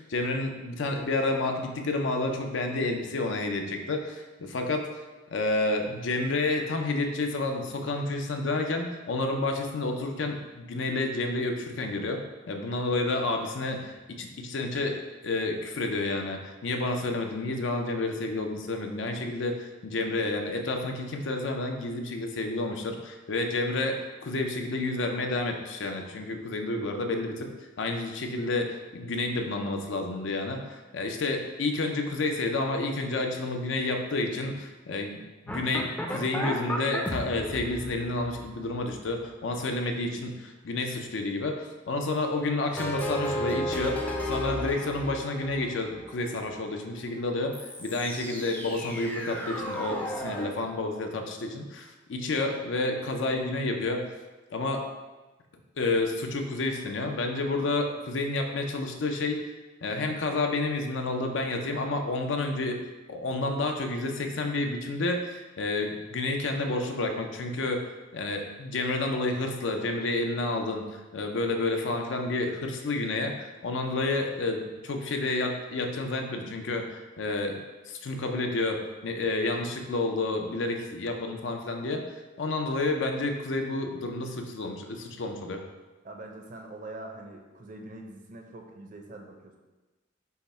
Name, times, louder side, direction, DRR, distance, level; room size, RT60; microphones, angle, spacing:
voice 1, 0.0-4.9 5.3-12.2 12.5-15.0 15.2-54.1 54.5-54.9 55.8-59.4 59.8-62.8 63.1-67.9 68.1-77.6 77.9-82.0 82.4-85.6, left 2 dB, 75° left, 4 dB, 0.5 m, -30 dB
sound 1, 35.5-39.5 42.8-46.5 47.5-50.5, equal, 10° left, 0.4 m, -34 dB
voice 2, 86.0-89.6, right 2 dB, 45° right, 2 dB, 0.5 m, -43 dB
5.6 x 2.1 x 4.2 m, 1.2 s
head